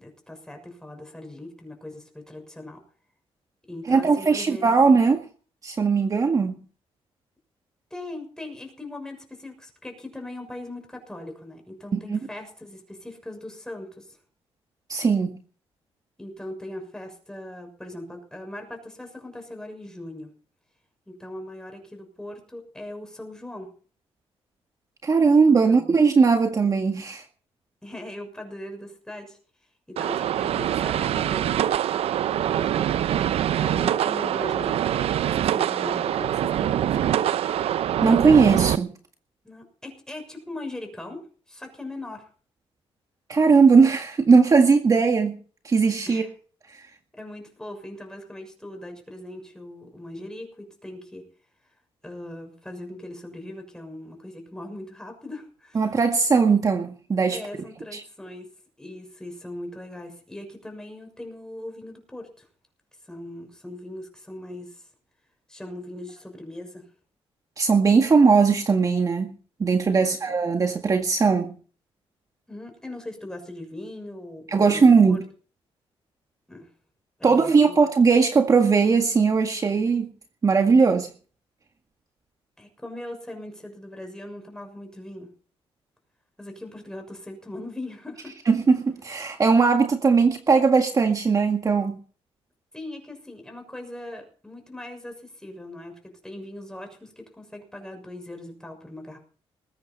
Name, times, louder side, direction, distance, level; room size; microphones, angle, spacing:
voice 1, 0.0-2.8 3.7-4.8 7.9-14.2 16.2-20.3 21.1-23.7 25.6-25.9 27.8-29.4 29.9-31.6 32.4-33.3 33.6-37.6 39.4-41.2 41.5-42.3 46.1-46.3 47.2-51.2 52.0-55.9 57.3-58.5 58.8-62.5 63.1-64.8 65.5-66.9 70.0-70.2 72.5-75.2 76.5-76.7 77.2-77.8 82.6-85.3 86.4-88.4 92.7-99.2, left 1 dB, 5° left, 6.6 m, -39 dB
voice 2, 3.9-5.2 5.6-6.6 11.9-12.2 14.9-15.4 25.0-27.2 38.0-38.9 43.3-45.4 45.6-46.2 55.8-57.4 57.9-58.0 67.6-71.6 74.5-75.2 77.2-80.1 80.4-81.1 88.5-92.0, right 5 dB, 35° right, 1.9 m, -19 dB
sound 1, 30.0-38.8, right 11 dB, 75° right, 0.7 m, -24 dB
21.0 x 9.6 x 5.5 m
cardioid pair, 115°, 10 cm